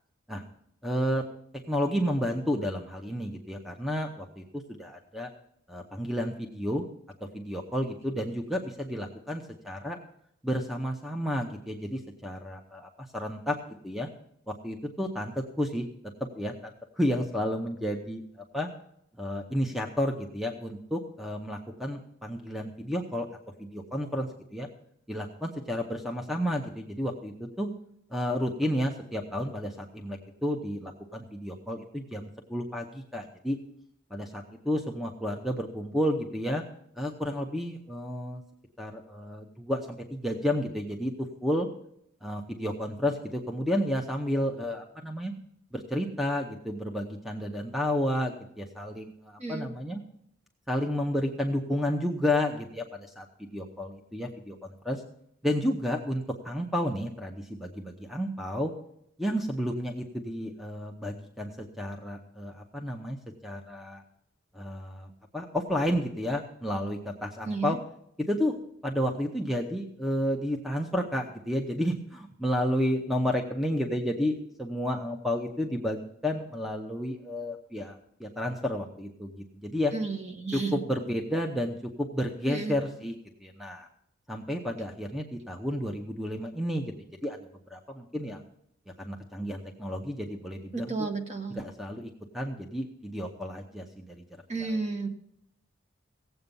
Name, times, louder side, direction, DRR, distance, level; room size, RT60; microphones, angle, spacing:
voice 1, 0.8-1.2 1.7-5.3 5.7-6.8 7.2-10.0 10.4-13.6 13.8-14.1 14.5-15.9 16.3-18.7 19.2-23.3 23.6-24.7 25.1-27.7 28.1-33.6 34.1-36.6 37.0-38.4 38.8-41.7 42.2-45.3 45.7-50.0 50.7-55.0 55.4-58.7 59.2-63.2 63.4-64.0 64.5-67.8 68.2-79.9 80.5-83.1 83.4-83.9 84.3-86.9 87.2-87.4 87.7-88.4 89.0-91.1 91.5-94.2 94.6-94.8, equal, ahead, 3 dB, 0.7 m, -31 dB
voice 2, 49.4-49.7 67.4-67.8 79.9-80.8 82.5-82.8 90.7-91.6 94.5-95.1, right 3 dB, 35° right, 5 dB, 1.4 m, -32 dB
16.5 x 8.0 x 5.4 m, 0.75 s
head